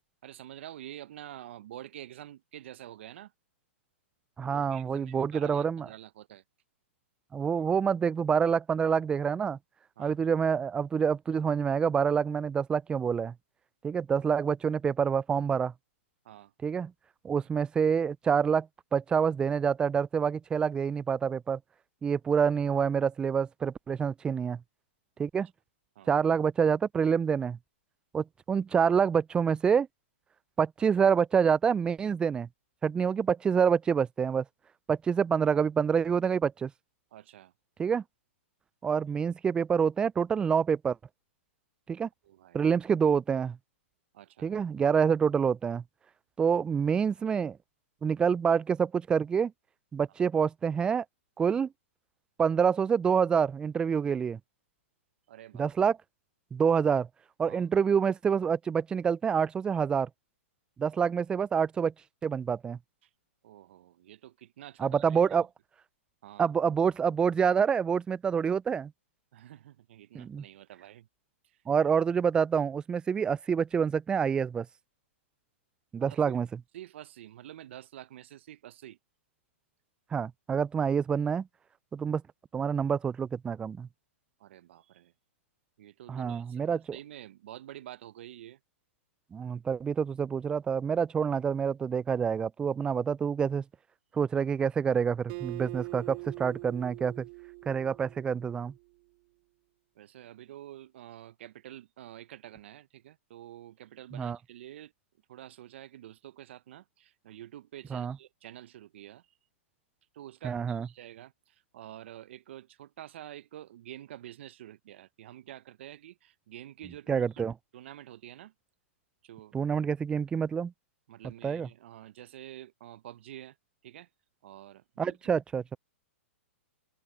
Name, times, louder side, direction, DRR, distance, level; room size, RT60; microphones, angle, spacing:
voice 1, 0.2-3.3 4.4-6.4 10.0-10.2 16.2-16.5 25.9-26.1 37.1-37.5 42.2-42.6 44.1-44.5 55.3-55.7 57.4-57.7 63.0-63.1 63.4-65.5 66.2-66.5 69.3-71.1 71.4-71.6 76.1-76.4 76.7-79.0 84.4-85.1 85.8-88.6 99.9-104.9 105.3-109.3 110.1-118.5 119.2-119.5 121.1-123.6 123.8-124.1 124.4-125.4, right 12 dB, 60° right, 1.0 m, -48 dB
voice 2, 4.4-5.9 7.3-9.6 10.0-13.3 13.8-15.7 16.6-16.9 17.2-21.6 22.0-24.6 25.2-25.5 26.1-27.6 28.1-29.9 30.6-32.5 32.8-34.4 34.9-36.7 37.8-38.0 38.8-41.0 41.9-42.1 42.5-43.6 44.4-45.8 46.4-47.6 48.0-49.5 49.9-51.0 51.4-51.7 52.4-54.4 55.5-56.0 56.5-57.1 57.4-60.1 60.8-61.9 62.2-62.8 64.8-65.5 66.4-68.9 70.1-70.4 71.7-74.7 75.9-76.5 80.1-81.5 81.9-82.2 82.5-83.9 86.1-87.0 89.3-93.6 94.1-97.3 97.7-98.7 104.1-104.4 107.9-108.2 110.4-110.9 117.1-117.5 119.5-120.7 121.4-121.7 125.0-125.8, right 6 dB, 10° right, 0.3 m, -27 dB
Acoustic guitar, 95.3-98.7, right 31 dB, 45° right, 2.8 m, -42 dB
open air
hypercardioid pair, 125°, 7 cm